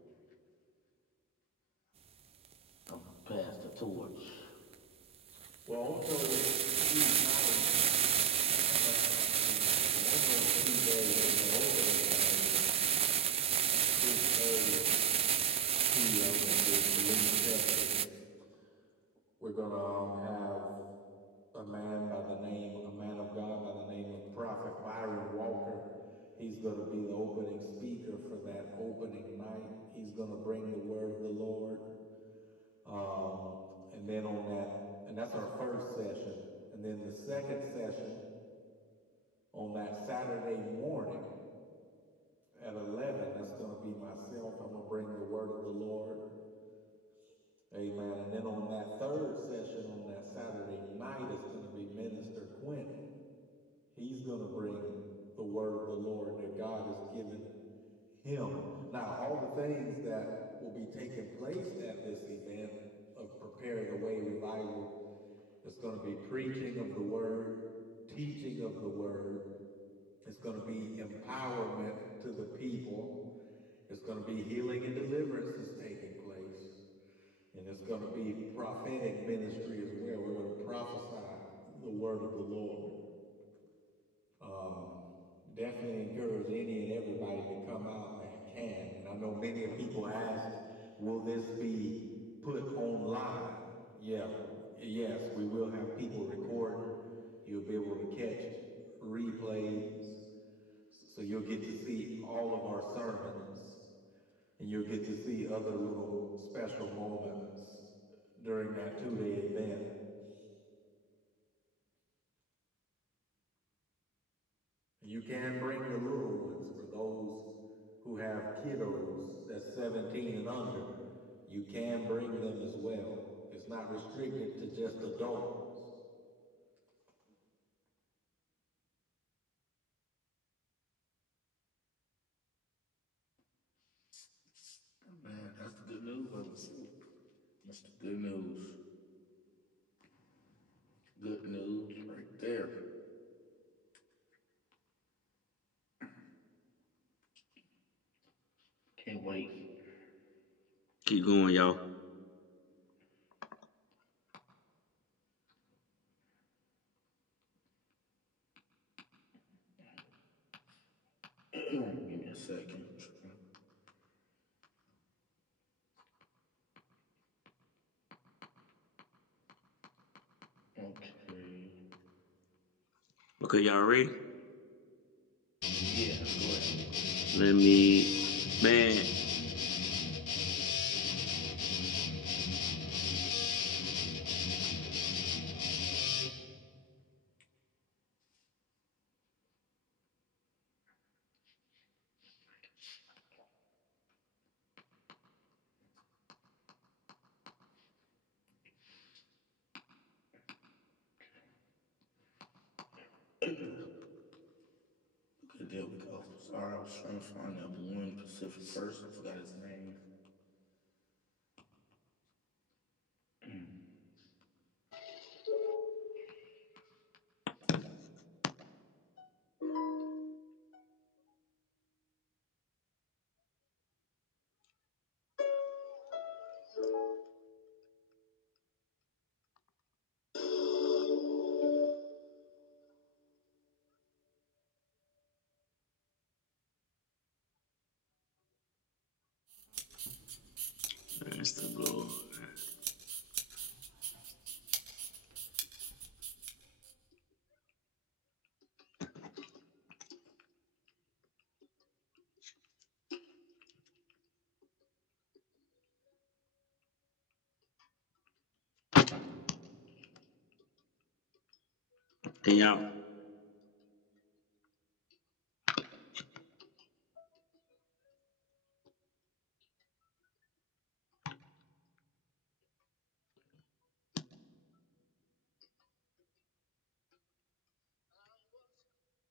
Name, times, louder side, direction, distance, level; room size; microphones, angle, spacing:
voice 1, 2.9-4.6 134.1-134.3 134.6-134.8 135.0-136.9 137.6-138.7 141.2-142.8 146.0-146.2 149.0-150.0 159.8-160.0 161.5-163.4 170.8-171.7 175.8-176.7 192.2-192.3 192.8-193.0 198.8-199.2 201.3-201.4 203.0-203.1 203.4-203.9 205.5-210.0 213.4-213.7 216.2-216.5, left 1 dB, 40° left, 2.1 m, -44 dB
sound 1, 2.9-3.0 4.7-4.8 5.4-5.6 6.0-18.1, right 9 dB, 25° right, 0.5 m, -30 dB
voice 2, 5.7-8.1 8.7-12.5 13.7-14.8 15.9-18.1 19.4-20.7 21.5-25.8 26.4-31.8 32.8-33.5 33.9-34.7 35.0-36.4 36.7-38.2 39.5-41.2 42.5-46.2 47.7-53.0 54.0-55.0 55.4-57.5 58.2-60.3 60.6-62.7 63.1-64.9 65.6-67.5 68.1-69.4 70.2-71.9 72.2-73.1 73.9-76.7 77.1-83.0 84.4-85.0 85.4-91.9 92.4-93.6 93.9-94.3 94.8-96.9 97.4-98.5 99.0-100.2 100.9-103.7 104.6-107.8 108.4-109.8 110.3-110.4 115.0-117.4 118.0-120.8 121.5-123.2 123.5-125.5 125.7-125.9, right 1 dB, 10° right, 5.3 m, -40 dB
voice 3, 151.1-151.8 173.4-174.1 177.3-178.1 178.6-179.1 214.9-216.3 217.7-217.9 219.6-220.4 225.4-227.2 230.3-232.1 241.2-242.5 249.0-249.5 253.1-253.2 258.9-259.0 262.4-262.8 265.7-265.8 271.3-271.4, left 5 dB, 65° left, 0.6 m, -29 dB
sound 2, 175.6-186.3, left 6 dB, 85° left, 2.2 m, -35 dB
sound 3, 239.5-246.9, right 7 dB, 75° right, 2.1 m, -42 dB
28.0 x 27.5 x 4.1 m
head